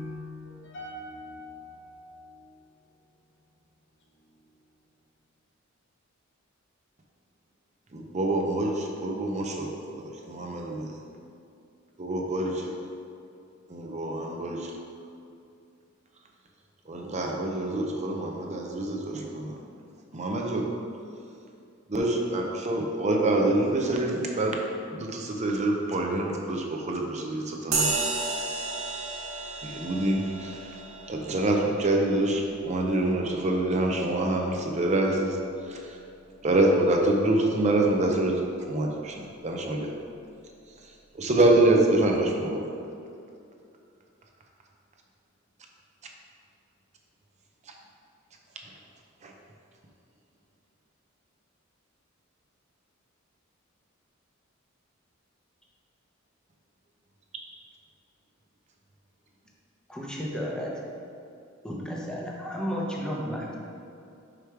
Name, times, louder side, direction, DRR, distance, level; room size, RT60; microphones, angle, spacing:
voice 1, 0.0-2.1, left 1 dB, 65° left, -3 dB, 1.2 m, -41 dB
voice 2, 7.9-11.0 12.0-12.7 13.7-14.7 16.9-19.6 20.1-20.7 21.9-24.6 24.9-27.9 29.6-30.7 31.1-35.4 35.6-36.0 36.4-38.4 38.7-39.9 41.1-42.7 49.2-49.3, right 2 dB, 35° right, 1 dB, 0.6 m, -26 dB
sound 1, 27.7-35.6, right 3 dB, 75° right, 1.3 m, -34 dB
voice 3, 59.9-60.7 61.6-63.6, equal, 5° left, -4 dB, 0.9 m, -32 dB
5.0 x 4.9 x 4.5 m, 2.5 s
head